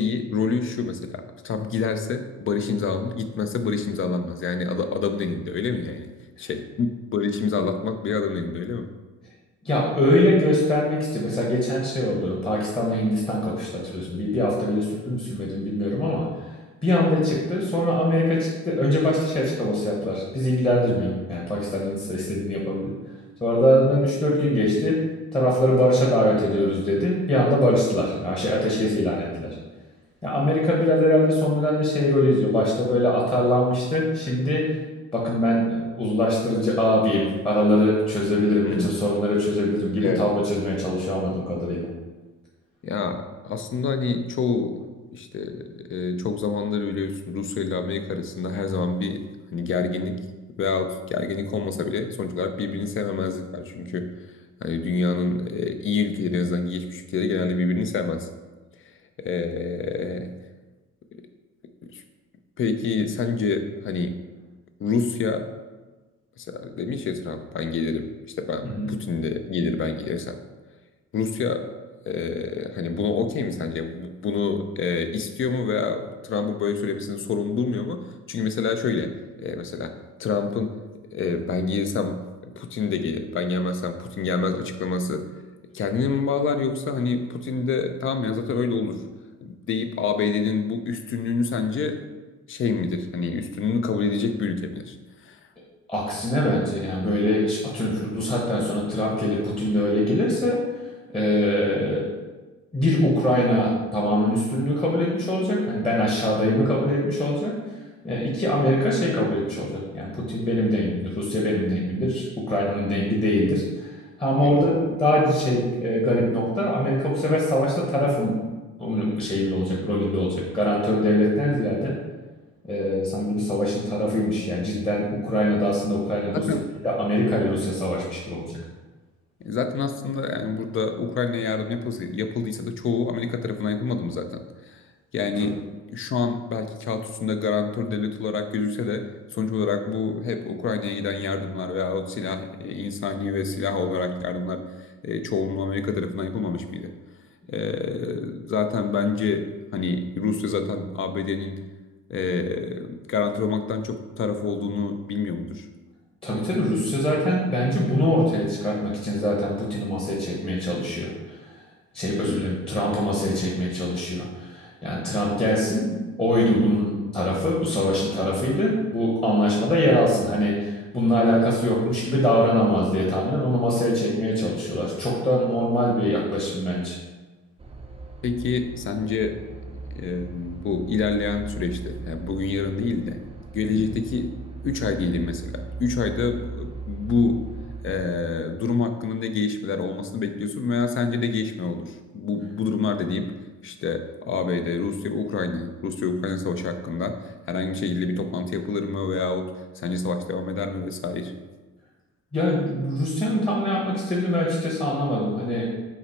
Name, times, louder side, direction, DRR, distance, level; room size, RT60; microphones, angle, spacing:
voice 1, 0.0-6.1 6.4-8.9 38.6-38.9 40.0-40.3 42.8-44.9 45.1-49.3 49.5-50.3 50.6-54.1 54.6-58.3 59.2-60.3 61.9-62.0 62.6-64.2 64.8-65.5 66.4-70.4 71.1-71.7 72.1-80.8 81.1-85.3 85.7-89.0 89.4-92.1 92.5-95.0 95.2-95.4 114.4-114.5 126.3-126.7 129.4-134.8 135.1-135.6 135.9-144.7 145.0-146.9 147.5-151.6 152.1-155.7 162.2-162.6 178.2-179.4 179.9-183.2 183.5-184.4 184.6-187.5 187.8-193.4 193.6-201.3, left 5 dB, 45° left, 8 dB, 0.5 m, -27 dB
voice 2, 9.6-16.5 16.8-22.9 23.4-25.0 25.3-29.5 30.2-34.8 35.1-41.9 68.8-68.9 95.9-100.6 101.1-102.0 102.7-107.6 108.0-118.4 118.8-121.9 122.6-126.4 126.8-128.4 135.4-135.5 156.2-161.1 161.4-161.5 161.9-177.0 183.6-183.8 202.3-205.7, left 1 dB, 20° left, -5 dB, 1.0 m, -23 dB
sound 1, 177.6-188.0, right 3 dB, 20° right, 0.5 m, -38 dB
5.7 x 2.0 x 4.4 m, 1.2 s
cardioid pair, 90°, 30 cm